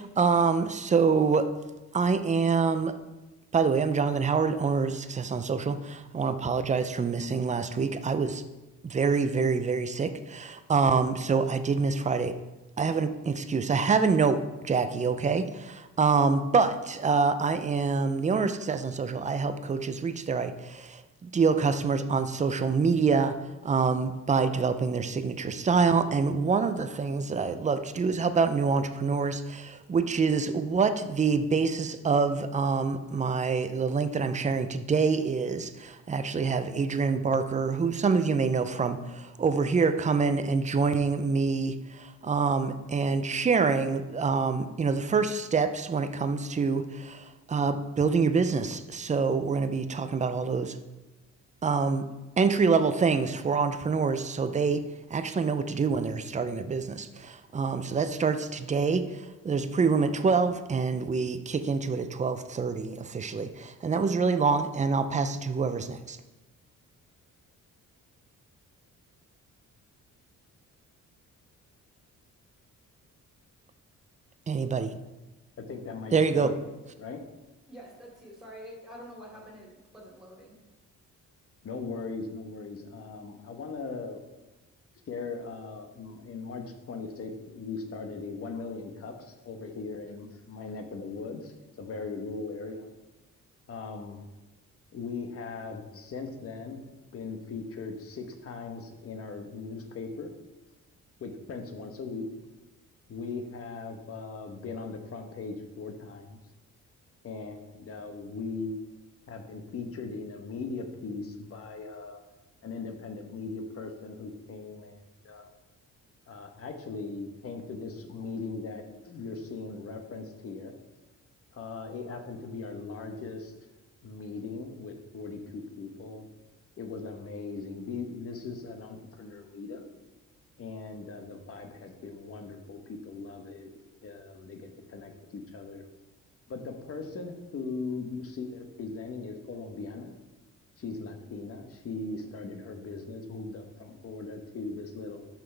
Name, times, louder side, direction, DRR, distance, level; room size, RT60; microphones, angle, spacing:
voice 1, 0.0-1.5 1.9-3.0 3.5-8.4 8.8-12.4 12.8-23.4 23.6-50.8 51.6-52.1 52.4-66.2 74.5-75.0 76.1-76.5, right 5 dB, 25° right, 10 dB, 0.5 m, -26 dB
voice 2, 75.6-76.6 77.0-77.2 81.6-84.2 85.1-92.9 93.7-94.2 94.9-96.8 97.1-100.3 101.2-102.3 103.1-106.4 107.2-108.8 109.3-112.2 112.6-115.5 116.3-120.7 121.5-123.5 124.0-126.3 126.8-129.8 130.6-133.7 134.0-135.8 136.5-140.2 140.8-145.2, left 4 dB, 45° left, 5 dB, 1.1 m, -39 dB
voice 3, 77.7-80.6, equal, ahead, -3 dB, 2.9 m, -47 dB
12.0 x 5.9 x 3.4 m, 1.1 s
cardioid pair, 140°, 31 cm